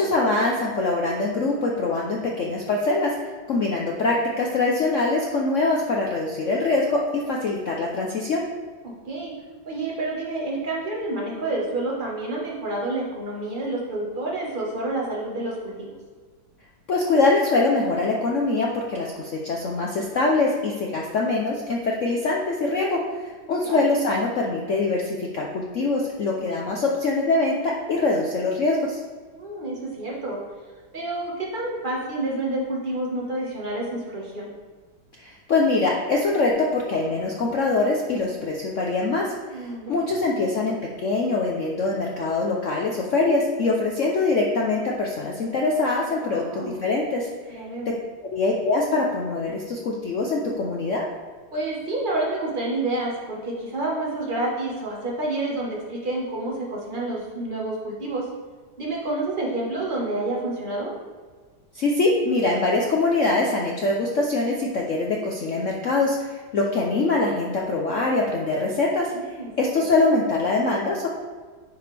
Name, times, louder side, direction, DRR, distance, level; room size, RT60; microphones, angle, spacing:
voice 1, 0.0-3.1 3.5-8.4 16.9-29.0 35.2-47.6 48.2-51.1 61.7-69.1 69.6-71.1, left 3 dB, 60° left, -2 dB, 0.8 m, -23 dB
voice 2, 8.8-9.3 9.6-16.0 23.4-23.8 29.3-30.4 30.9-34.5 39.5-40.0 46.2-46.9 47.5-47.9 51.5-58.3 58.8-60.9 69.1-69.5 69.8-69.9, right 2 dB, 30° right, -3 dB, 1.5 m, -29 dB
9.9 x 4.8 x 3.4 m, 1.5 s
omnidirectional pair, 2.1 m